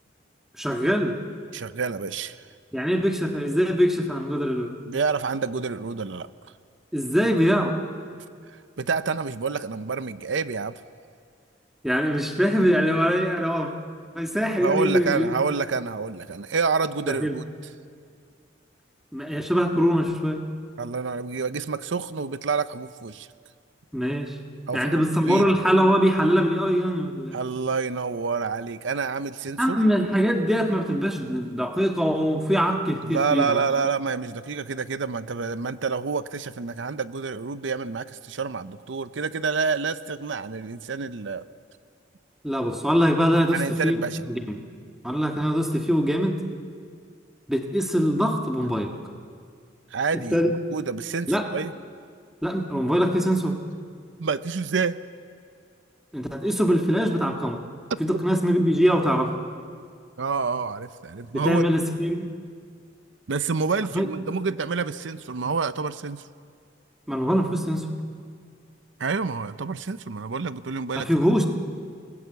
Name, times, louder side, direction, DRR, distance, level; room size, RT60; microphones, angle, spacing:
voice 1, 0.6-1.2 2.7-4.8 6.9-7.7 11.8-13.7 14.1-15.3 17.1-17.4 19.1-20.4 23.9-24.4 24.7-27.4 29.6-33.6 42.4-44.0 44.3-44.6 45.0-46.4 47.5-49.0 50.3-50.6 51.3-51.5 52.4-53.6 56.1-57.6 58.0-59.3 61.3-62.3 63.9-64.0 67.1-67.9 71.0-71.5, equal, ahead, 2 dB, 1.6 m, -23 dB
voice 2, 1.5-2.5 4.9-6.3 8.5-10.8 14.6-17.5 20.8-23.3 24.7-25.5 27.3-29.8 33.0-41.4 43.5-44.3 49.9-51.7 54.2-55.0 60.2-61.7 63.3-66.3 69.0-71.1, right 5 dB, 80° right, 13 dB, 0.6 m, -28 dB
29.0 x 19.5 x 8.0 m, 2.1 s
head